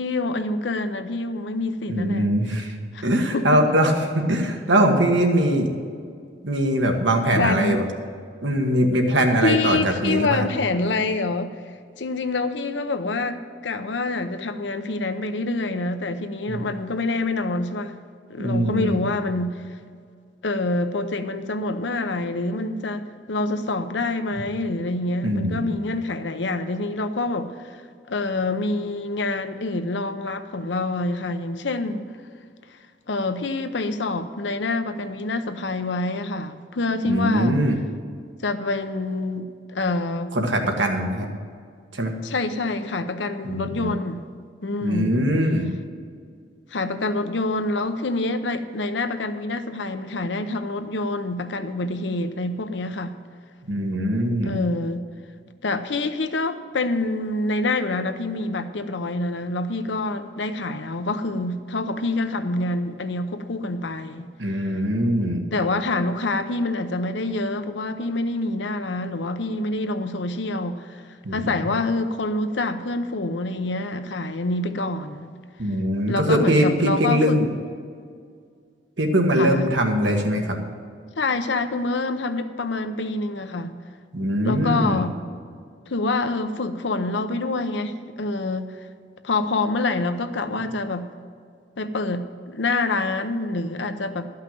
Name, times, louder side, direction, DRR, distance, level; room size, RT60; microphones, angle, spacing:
voice 1, 0.0-2.7 2.9-3.1 3.3-3.6 7.3-7.8 9.4-11.5 12.0-18.0 18.3-19.8 20.4-27.8 28.1-32.1 33.1-37.6 38.4-40.3 42.2-44.3 44.6-45.2 46.7-53.1 54.4-55.0 55.6-64.3 65.5-75.3 76.1-77.4 79.4-79.7 81.2-83.7 84.4-85.2 85.9-88.8 89.2-91.1 91.8-94.3, left 2 dB, 80° left, 9 dB, 0.7 m, -26 dB
voice 2, 1.9-2.7 3.0-5.7 6.4-7.8 8.4-10.5 16.5-16.6 18.4-19.0 25.2-25.6 37.1-37.8 40.3-41.3 41.9-42.1 43.4-43.9 44.8-45.7 53.7-54.5 64.4-65.4 71.2-71.4 75.6-77.5 79.0-80.6 84.1-85.0, equal, 85° right, 3 dB, 1.5 m, -21 dB
13.0 x 5.7 x 9.1 m, 2.1 s
head